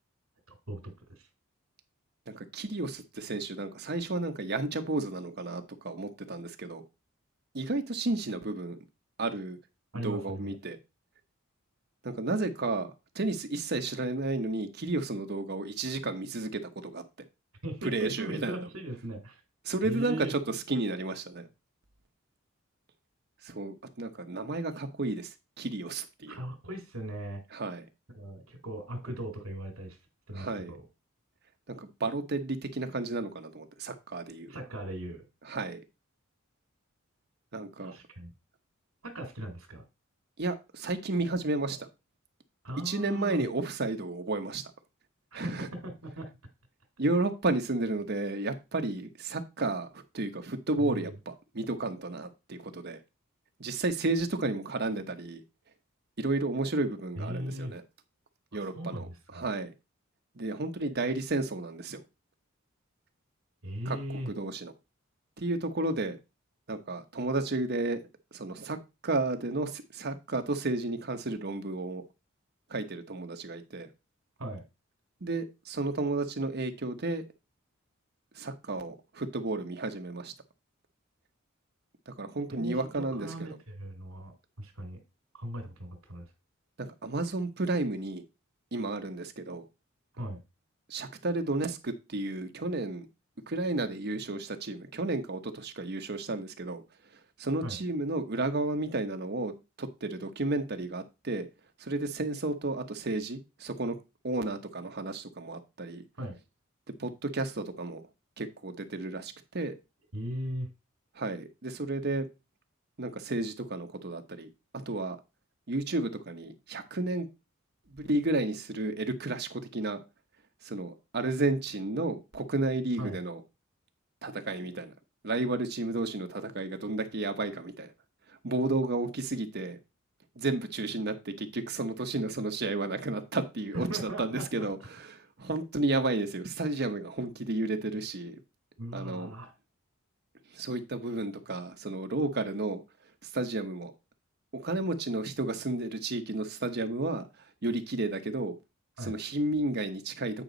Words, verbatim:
ロートップです。なんかキリオスって選手、なんか最初はなんかやんちゃ坊主なのかなとか思ってたんですけど、意外と真摯な部分ある動画をありますね。見て、なんかなぜかテニス一切知らないのにキリオスの動画をいちじかん見続けたことがあって、プレー集みたいなの。珍しいですね。それでなんかちょっえと好きになりましたね。そう、あとなんか名前がかっこいいです。キリオスってー、いう。かっこいいっすよね。はい。なんか結構悪童とか言われたりしてますはい。けど、なんかバロテッリ的な感じなのかなと思って、サッカーで言う。サッカーで言う。はい。なんか、確かに。サッカー好きなんですか？いや、最近見始めました。いちねんまえにあオフサイドを覚えました。あヨーロッパに住んでるので、やっぱりサッカーというかフットー、うボールやっん。ぱ見とかんとなっていうことで、実際政治とかにも絡んでたり、いろいろ面白い部分があるんですよええ、ね。あ、ヨーロッそうなんパの。ですね。はい。で、本当に代理戦争なんですよ。各国ええ、同士の。っていうところで、なんか友達で、そのサッカーでの、サッカーと政治に関する論文を書いてる友達がいて、はい。で、その友達の影響で、サッカーを、フットボール見始めました。だから本当ににわ政治とかなんですけど、絡めてるのは確かに考えたことなかったです。なんか Amazon プライムに今あるんですけど、はい。シャクタル・ドネスクっていう去年ウクライナで優勝したチーム、去年か一昨年か優勝したんですけど、そのはい。チームの裏側みたいなのを撮ってるドキュメンタリーがあって、それで戦争とあと政治、そこのオーナーとかの話とかもあったり、はい。で、ポッドキャストとかも結構出てるらしくて、ええ、はい。で、それでなんか政治とかのことだったり、あとは YouTube とかにひゃくねんぶりぐらいにするエル・クラシコ的な、そのアルゼンチンの国内リーはい。グでの戦いみたいな、ライバルチーム同士の戦いがどんだけやばいかみたいな、暴動が大きすぎて全部中止になって結局その年のその試合はなくなったっていうオチだったんですけど、本当にやばいですよ。スタジアムが本気で揺れてるし、うあの、わそういった部分とか、そのローカルのスタジアムも、お金持ちの人が住んでる地域のスタジアムはより綺麗だけど、ー、はそのい。貧民街に近いとこ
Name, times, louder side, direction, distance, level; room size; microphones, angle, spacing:
voice 1, 0.5-0.8 1.1-1.2 9.9-10.6 17.6-19.4 19.8-20.3 26.3-27.4 28.1-30.0 30.3-30.8 34.5-35.3 37.8-38.3 39.0-39.8 42.6-43.5 45.3-46.3 50.8-51.1 57.2-57.8 58.5-59.5 63.6-64.3 74.4-74.6 82.5-84.3 84.6-85.0 85.3-86.3 90.1-90.4 97.6-97.8 106.2-106.4 110.1-110.7 123.0-123.2 133.7-134.6 138.8-139.5 149.0-149.2, right 1 dB, 80° right, 2.0 m, -38 dB
voice 2, 2.3-6.8 7.5-8.8 9.2-9.6 10.0-10.8 12.0-17.0 17.8-18.7 19.6-21.5 23.4-26.4 27.5-27.8 30.3-30.7 31.7-34.5 35.4-35.8 37.5-38.0 40.4-41.9 42.8-44.6 45.3-45.7 47.0-53.0 53.6-55.4 56.2-57.8 58.5-59.7 60.4-62.0 63.9-64.0 64.3-64.7 65.4-66.2 66.7-68.0 68.3-68.8 69.0-72.0 72.7-73.9 75.2-77.2 78.3-80.3 82.1-83.5 86.8-88.2 88.7-89.6 90.9-93.1 93.5-96.8 97.4-99.5 99.8-101.5 101.8-104.0 104.2-106.0 107.0-108.0 108.4-109.7 111.2-112.3 113.0-115.2 115.7-117.3 117.9-120.0 120.6-123.4 124.2-124.9 125.2-127.9 128.4-129.8 130.4-138.4 138.9-139.3 140.5-142.8 143.2-143.9 144.5-147.3 147.6-148.5 149.0-150.4, right 2 dB, 55° right, 1.1 m, -32 dB
8.8 x 5.1 x 4.0 m
head